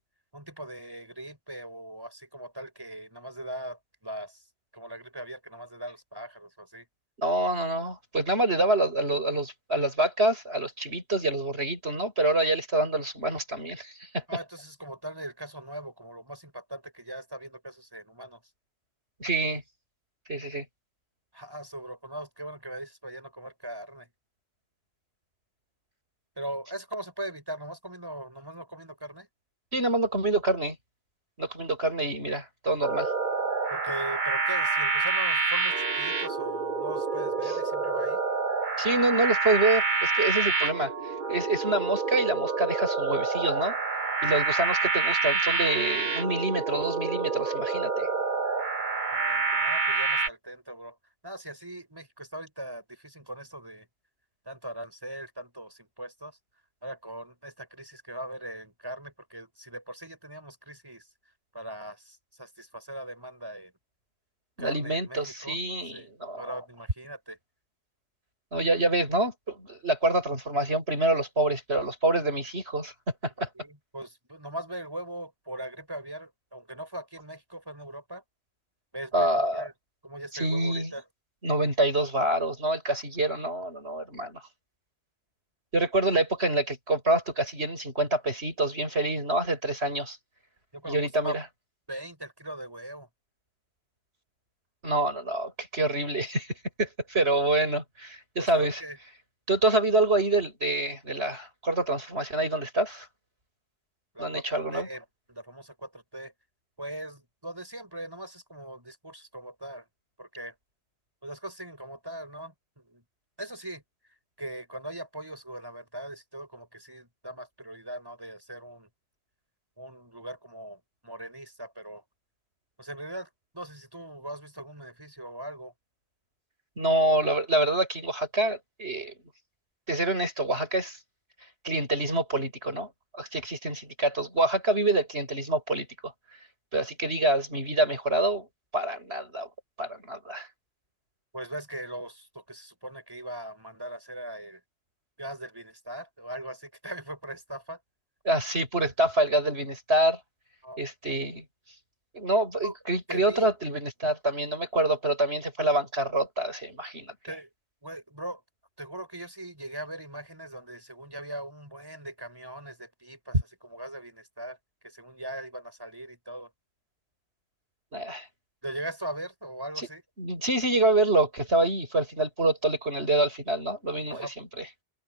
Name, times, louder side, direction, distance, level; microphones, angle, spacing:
voice 1, 0.3-4.4 4.7-6.9 14.3-18.4 21.3-24.1 26.4-29.3 33.7-38.2 49.1-51.0 51.2-53.9 54.5-56.4 56.8-61.1 61.5-63.7 64.6-66.1 66.4-67.4 73.5-78.2 78.9-79.7 80.0-81.0 90.7-91.0 91.2-91.4 91.9-93.1 98.4-99.0 104.1-106.3 106.8-109.9 110.2-110.5 111.2-113.0 113.4-113.8 114.4-118.9 119.8-122.0 122.8-123.3 123.5-125.7 141.3-144.6 145.2-147.8 150.6-150.8 152.6-152.7 153.1-153.5 157.3-157.5 157.8-158.4 158.8-164.6 164.8-166.5 168.6-170.0 174.1-174.3, right 1 dB, 20° right, 7.9 m, -40 dB
voice 2, 7.2-14.2 19.2-19.6 20.3-20.7 29.7-30.8 31.4-33.1 38.8-43.8 44.2-48.1 64.6-66.6 68.5-72.9 73.2-73.5 79.1-79.7 80.3-80.9 81.4-84.4 85.7-90.2 90.9-91.4 94.8-98.8 99.5-103.1 104.2-104.9 126.8-129.1 129.9-131.0 131.6-136.1 136.7-138.5 138.7-139.5 139.8-140.5 148.2-150.2 150.8-151.4 152.1-157.1 167.9-168.3 169.8-169.9 170.2-174.7, right 2 dB, 65° right, 7.6 m, -26 dB
sound 1, 32.8-50.3, right 4 dB, 45° right, 1.4 m, -27 dB
omnidirectional pair, 1.2 m